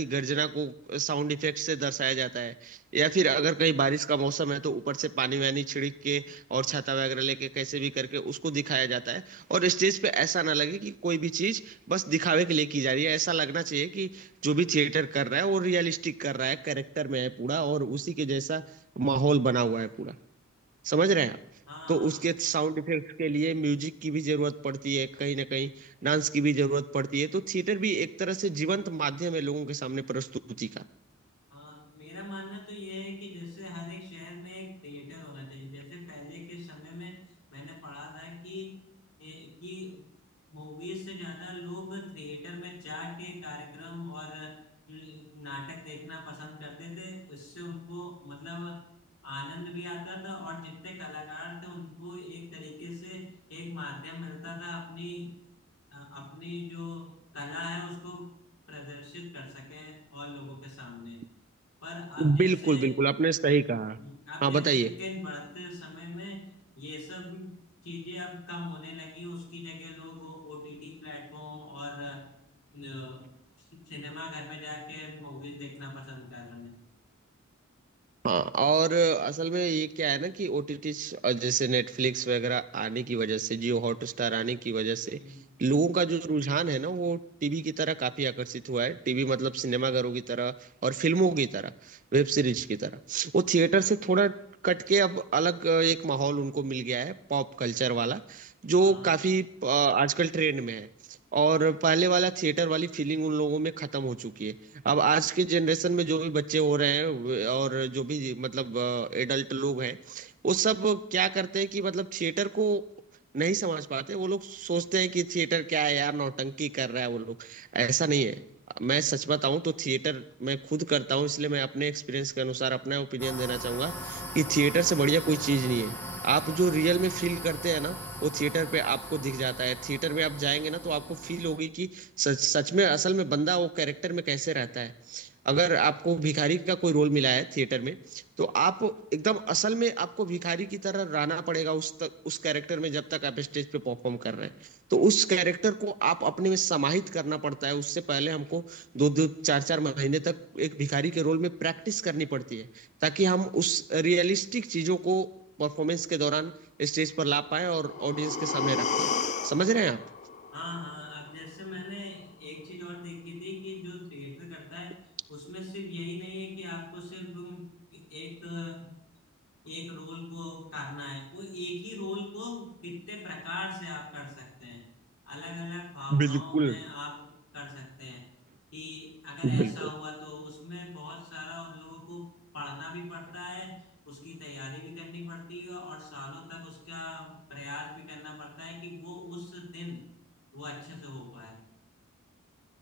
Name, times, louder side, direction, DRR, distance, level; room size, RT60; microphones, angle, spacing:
voice 1, 0.0-18.6 19.0-20.2 20.8-21.4 21.9-30.3 30.6-30.8 62.2-64.0 64.4-64.9 78.2-85.2 85.6-90.5 90.8-94.3 94.6-100.9 101.3-104.5 104.8-112.8 113.3-118.4 118.8-125.9 126.2-144.5 144.9-155.3 155.6-156.5 156.8-159.1 159.4-160.0 176.1-176.8 179.4-179.9, right 5 dB, 35° right, 17 dB, 0.4 m, -27 dB
voice 2, 21.7-22.3 31.5-38.8 39.2-40.1 40.5-44.6 44.9-48.8 49.2-55.4 55.9-58.3 58.7-61.3 61.8-62.9 64.0-67.5 67.8-72.3 72.7-73.3 73.6-76.7 85.2-85.4 98.8-99.1 160.5-165.0 165.3-168.9 169.6-174.8 175.3-178.2 178.7-182.3 182.5-190.0 190.5-191.6, left 2 dB, 85° left, -2 dB, 5.8 m, -41 dB
sound 1, 123.2-131.6, equal, 10° left, 1.4 m, -40 dB
sound 2, 157.5-161.5 161.8-161.9, left 5 dB, 35° left, 0.5 m, -33 dB
17.0 x 12.5 x 4.1 m, 0.78 s
head